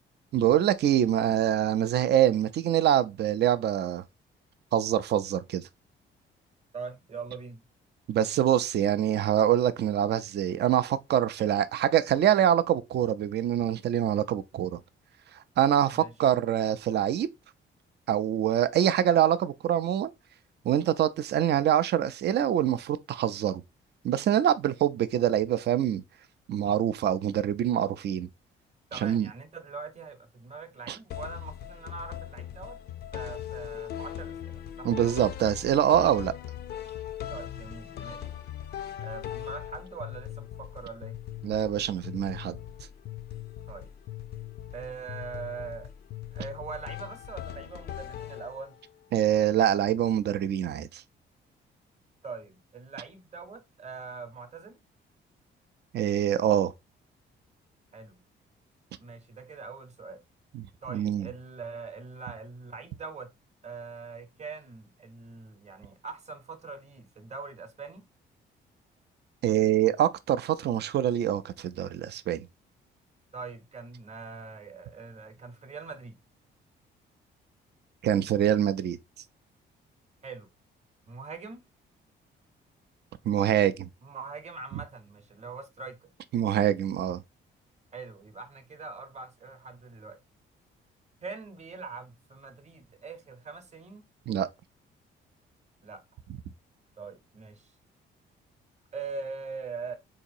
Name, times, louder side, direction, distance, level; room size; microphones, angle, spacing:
voice 1, 0.3-4.0 4.7-5.6 8.1-14.8 15.6-17.3 18.1-20.1 20.7-23.6 24.0-26.0 26.5-28.3 29.0-29.3 30.9-31.0 34.8-36.3 41.4-42.6 49.1-51.0 55.9-56.7 60.9-61.3 69.4-72.5 78.0-79.0 83.3-83.9 86.3-87.2 94.3-94.5, right 10 dB, 55° right, 0.4 m, -25 dB
voice 2, 6.7-7.6 15.9-16.1 28.9-32.8 33.1-35.2 37.3-38.4 39.0-41.2 43.7-43.9 44.7-45.9 46.3-48.8 52.2-54.8 57.9-58.2 59.0-60.2 60.8-63.3 63.6-68.1 73.3-76.2 80.2-80.5 81.1-81.6 84.0-86.1 87.9-90.2 91.2-94.0 95.8-96.0 97.0-97.7 98.9-100.0, right 4 dB, 35° right, 0.9 m, -42 dB
sound 1, 31.1-48.9, left 11 dB, 55° left, 0.4 m, -40 dB
3.9 x 2.8 x 2.6 m
cardioid pair, 90°, 20 cm